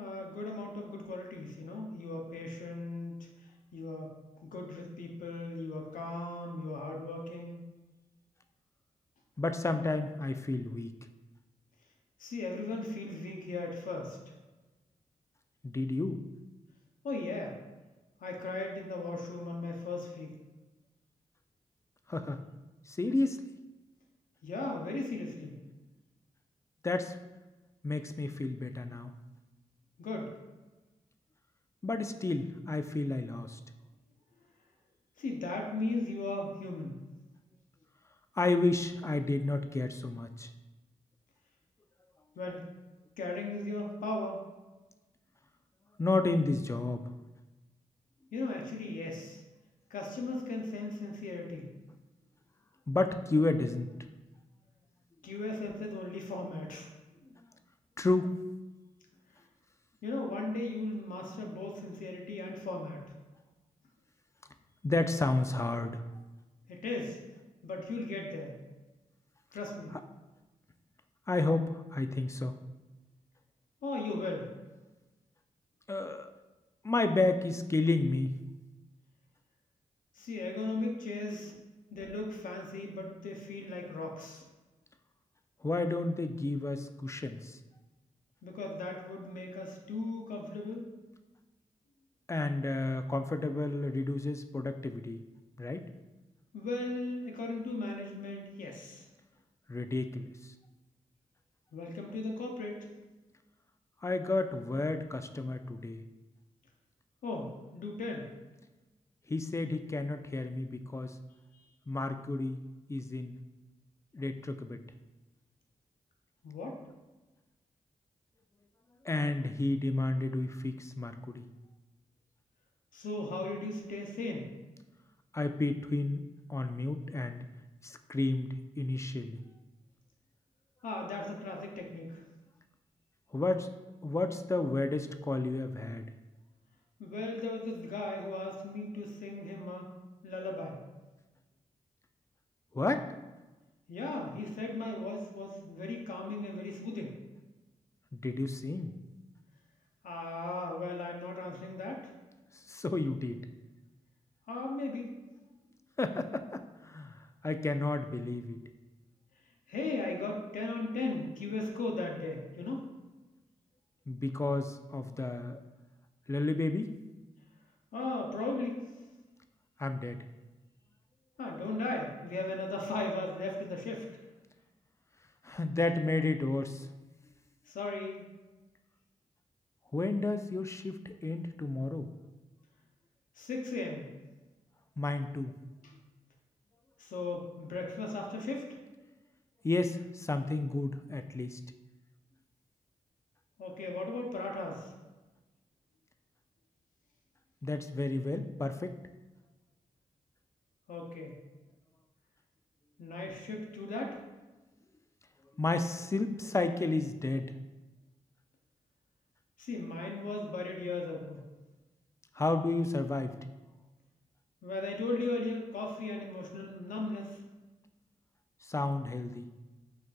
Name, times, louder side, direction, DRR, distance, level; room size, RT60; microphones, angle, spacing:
voice 1, 0.0-3.1 3.7-4.1 4.4-7.6 12.2-14.2 17.0-17.6 18.2-20.4 24.4-25.6 30.0-30.3 35.2-37.0 42.4-42.7 43.2-44.4 48.3-49.4 49.9-51.7 55.2-56.9 60.0-63.0 66.7-67.2 67.6-68.5 69.5-70.0 73.8-74.5 80.2-81.5 81.9-84.4 88.4-90.8 96.5-99.1 101.7-102.8 107.2-108.3 111.5-111.6 116.4-116.8 122.9-124.5 130.8-132.2 137.0-139.9 140.2-140.8 143.9-147.1 150.0-152.1 154.5-155.1 159.7-162.9 167.9-168.8 171.4-174.1 177.7-178.2 183.4-184.1 185.8-186.0 187.0-188.7 193.6-194.9 200.9-201.4 203.0-204.2 209.6-211.4 214.6-217.4, left 2 dB, 80° left, 2 dB, 0.6 m, -37 dB
voice 2, 9.4-10.9 15.6-16.2 22.1-22.4 22.9-23.4 26.8-27.2 27.8-29.1 31.8-33.6 38.4-40.5 46.0-47.0 52.9-53.9 57.2-57.3 58.0-58.4 64.8-66.0 71.3-72.5 75.9-76.3 76.8-78.3 85.6-87.6 92.3-95.2 95.6-95.9 99.7-100.5 104.0-106.0 109.3-111.2 111.9-112.6 112.9-113.4 114.1-114.8 119.0-121.4 125.3-126.2 126.5-127.4 127.8-128.5 128.8-129.4 133.3-133.7 134.0-136.1 142.7-143.1 148.1-148.9 152.5-153.4 156.0-157.2 157.4-158.6 164.1-165.6 166.3-166.9 169.8-170.2 175.4-176.9 179.9-182.1 185.0-185.5 189.6-191.6 197.6-199.0 205.6-207.5 212.4-213.4 218.6-219.5, left 2 dB, 20° left, 9 dB, 0.4 m, -31 dB
6.4 x 2.5 x 2.3 m, 1.1 s
cardioid pair, 45°, 14 cm